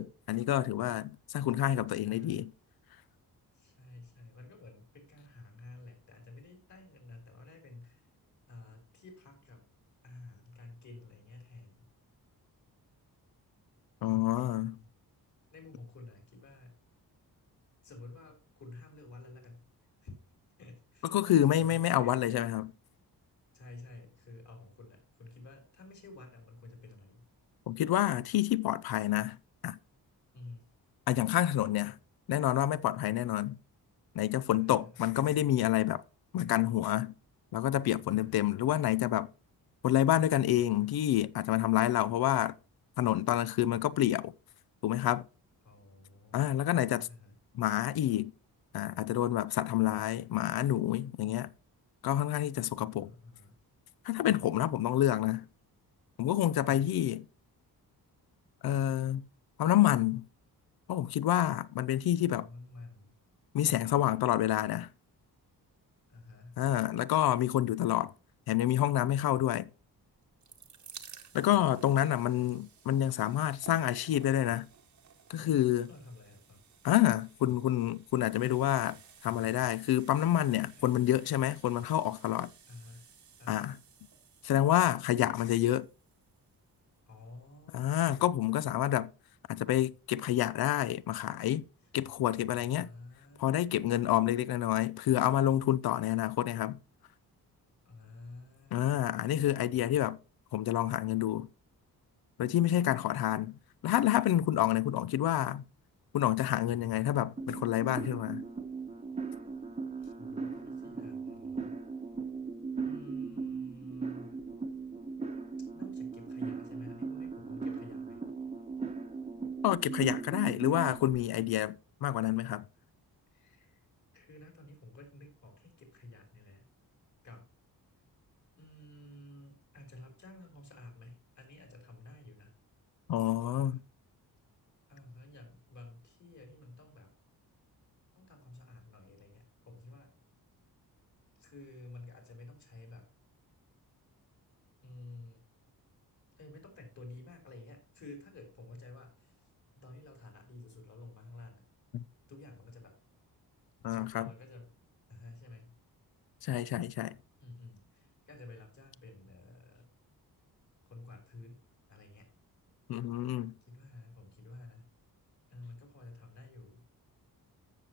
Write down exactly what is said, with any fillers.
อันนี้ก็ถือว่าสร้างคุณค่าให้กับตัวเองได้ดีใช่ใช่มันก็เหมือนเป็นการหางานแหละแต่อาจจะไม่ได้ได้เงินนะแต่ว่าได้เป็นอ่าที่พักกับอาหารการกินอะไรเงี้ยแทนอ๋อในมุมของคุณอะคิดว่าสมมติว่าคุณห้ามเลือกวัดแล้วแล้วกัน ก็ก็คือไม่ไม่ไม่เอาวัดเลยใช่ไหมครับใช่ใช่คือเอาของคุณอะคุณคิดว่าถ้าไม่ใช่วัดอะมันควรจะเป็นอะไรผมคิดว่าที่ที่ปลอดภัยนะอ่ะอืมอ่ะอย่างข้างถนนเนี่ยแน่นอนว่าไม่ปลอดภัยแน่นอนไหนจะฝนตกมันก็ไม่ได้มีอะไรแบบมากันหัวเราก็จะเปียกฝนเต็มๆหรือว่าไหนจะแบบคนไร้บ้านด้วยกันเองที่อาจจะมาทำร้ายเราเพราะว่าถนนตอนกลางคืนมันก็เปลี่ยวถูกไหมครับ อ๋ออ่าแล้วก็ไหนจะอ่าฮะหมาอีกอ่าอาจจะโดนแบบสัตว์ทำร้ายหมาหนูอย่างเงี้ยก็ค่อนข้างที่จะสกปรกอ่าอ่าฮะถ้าถ้าเป็นผมนะผมต้องเลือกนะผมก็คงจะไปที่เอ่อปั๊มน้ำมันเพราะผมคิดว่ามันเป็นที่ที่แบบปั๊มน้ำมันมีแสงสว่างตลอดเวลานะอ่าฮะอ่าแล้วก็มีคนอยู่ตลอดแถมยังมีห้องน้ำให้เข้าด้วยแล้วก็ตรงนั้นอ่ะมันมันยังสามารถสร้างอาชีพได้ด้วยนะก็คือ เราทำอะไรครับอ่าคุณคุณคุณอาจจะไม่รู้ว่าทำอะไรได้คือปั๊มน้ำมันเนี่ยคนมันเยอะใช่ไหมคนมันเข้าออกตลอดอ่าฮะอ่าอ่าแสดงว่าขยะมันจะเยอะอ๋ออ่าก็ผมก็สามารถแบบอาจจะไปเก็บขยะได้มาขายเก็บขวดเก็บอะไรเงี้ยอ่พอาได้เก็บเงินออมเล็กๆน้อยๆเผื่อเอามาลงทุนต่อในอนาคตนะครับอ่อ่าาอันนี้คือไอเดียที่แบบผมจะลองหาเงินดูโดยที่ไม่ใช่การขอทานแล้วถ้าแล้วถ้าเป็นคุณอ๋องเนี่ยคุณอ๋องคิดว่าคุณอ๋องจะหาเงินยังไงถ้าแบบเป็นคนไร้บ้านขึ้นมาโอ้โหวิธีหาเงินเหรออืมนอกจากเก็บขยะใช่ไหมอันนี้คุณให้ผมลองเก็บขยะไหมก็เก็บขยะก็ได้หรือว่าคุณมีไอเดียมากกว่านั้นไหมครับ คือนะตอนนี้ผมก็นึกออกแค่เก็บขยะนี่แหละกับอืมอาจจะรับจ้างทำความสะอาดไหมอันนี้อาจจะทำได้อยู่นะอ๋อเพราะว่า อ่าแล้วอย่างบางที่อะที่มันต้องแบบต้องทำความสะอาดหน่อยอะไรเงี้ยผมคิดว่าคือมันก็อาจจะไม่ต้องใช้แบบอืมเอ้ยไม่ต้องแต่งตัวดีมากอะไรเงี้ยคือถ้าเกิดผมเข้าใจว่าตอนที่เราฐานะดีสุดๆแล้วลงมาข้างล่างอะทุกอย่างมันก็จะแบบอ่าชิ้นครับ โครงมันก็จะอ่าฮะใช่ไหมใช่ใช่ใช่อืมอืมก็อาจจะไปรับจ้างเป็นเอ่อคนกวาดพื้นอะไรเงี้ยอืมคิดว่านะผมคิดว่านะเออมันก็พอจะทำได้อยู่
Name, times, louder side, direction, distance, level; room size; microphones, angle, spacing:
voice 1, 0.0-2.5 14.0-14.8 21.1-22.7 27.7-29.4 29.6-29.8 31.1-32.0 32.3-33.6 34.1-36.0 36.3-37.1 37.5-39.3 39.8-42.6 43.0-44.3 44.8-45.2 46.3-47.1 47.5-48.3 48.7-51.5 52.0-53.1 54.0-55.5 56.2-57.3 58.6-59.3 59.6-60.3 60.9-62.5 63.5-64.9 66.6-68.1 68.5-69.7 71.3-74.7 75.3-75.9 76.8-79.0 79.2-82.5 83.5-83.8 84.4-85.9 87.7-89.1 89.5-91.7 91.9-92.9 93.4-96.8 98.7-100.2 100.5-101.5 102.4-103.6 103.8-105.6 106.1-108.4 119.6-122.6 133.1-133.7 151.9-152.0 153.8-154.3 156.4-157.2 162.9-163.5, left 12 dB, 70° left, 0.6 m, -28 dB
voice 2, 2.0-2.5 3.5-8.1 8.5-9.7 10.0-11.9 14.0-14.9 15.5-16.8 17.8-19.7 20.0-20.2 20.6-21.2 21.6-22.5 23.5-27.3 30.3-30.6 34.5-35.3 38.1-39.1 45.6-47.4 52.8-53.6 62.4-63.2 63.6-64.1 66.1-66.6 75.9-76.6 80.7-81.0 82.7-83.1 83.4-83.7 87.1-88.2 91.8-91.9 92.7-94.3 97.9-100.0 106.8-107.2 110.0-111.8 112.8-114.4 115.7-118.2 123.3-123.8 124.1-126.6 127.2-127.5 128.6-132.6 133.1-133.8 134.9-137.1 138.1-140.1 141.4-143.1 144.8-145.4 146.4-149.5 149.8-151.7 152.3-153.0 153.9-154.8 155.1-155.8 157.4-159.9 160.9-161.6 161.9-162.3 163.6-164.9 165.5-166.9, left 2 dB, 50° left, 3.6 m, -52 dB
sound 1, 70.2-87.2 88.0-88.1 88.2-88.3, right 7 dB, 50° right, 1.2 m, -56 dB
sound 2, 107.4-121.2, right 5 dB, 15° right, 1.0 m, -38 dB
14.5 x 6.6 x 2.9 m
wide cardioid pair, 180°, 38 cm